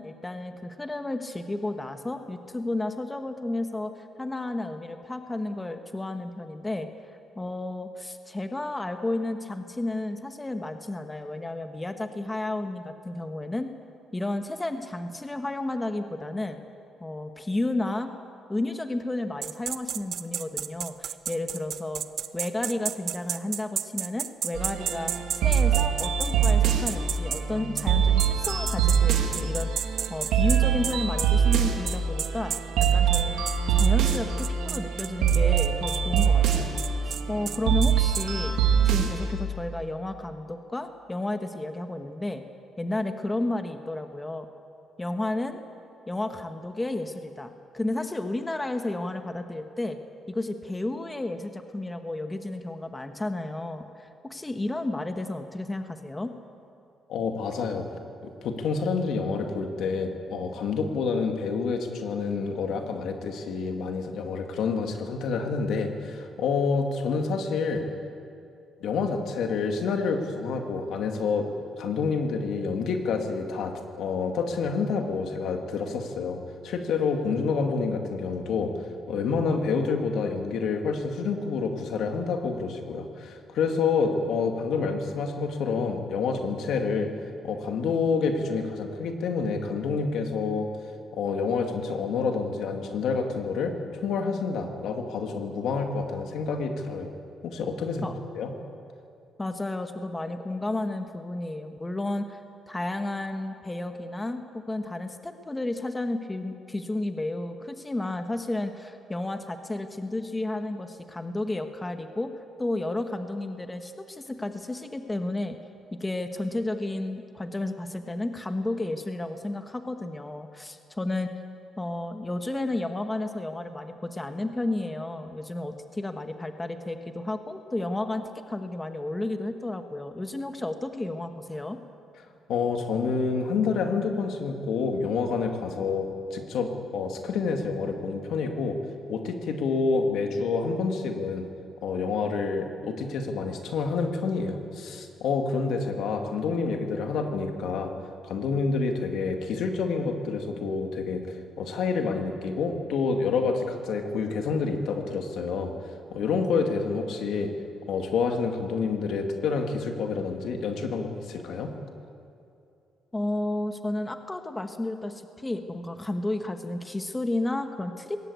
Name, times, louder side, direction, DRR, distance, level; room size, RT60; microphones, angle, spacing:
voice 1, 0.0-6.9 7.4-13.7 14.1-16.6 17.0-18.1 18.5-22.0 22.3-29.7 30.1-32.5 32.9-33.4 33.7-36.7 37.0-38.5 38.8-42.4 42.8-44.5 45.0-45.6 46.1-50.0 50.3-56.3 98.0-98.1 99.4-102.4 102.7-112.3 112.6-115.6 115.9-121.3 121.8-131.8 163.1-168.2, left 2 dB, 15° left, 7 dB, 1.3 m, -32 dB
sound 1, 19.4-27.4 27.8-27.9 28.2-38.3, right 8 dB, 60° right, 0.5 m, -32 dB
sound 2, 24.5-39.3, right 7 dB, 90° right, 2.5 m, -24 dB
voice 2, 57.1-57.9 58.2-67.8 68.8-71.5 71.8-78.7 79.1-87.1 87.4-90.7 91.1-93.7 94.0-97.1 97.4-98.5 132.5-138.8 139.1-141.5 141.8-147.9 148.2-155.7 156.1-157.5 157.9-161.7, left 4 dB, 80° left, 4 dB, 2.3 m, -28 dB
20.5 x 18.0 x 8.2 m, 2.5 s
cardioid pair, 90°, 0 cm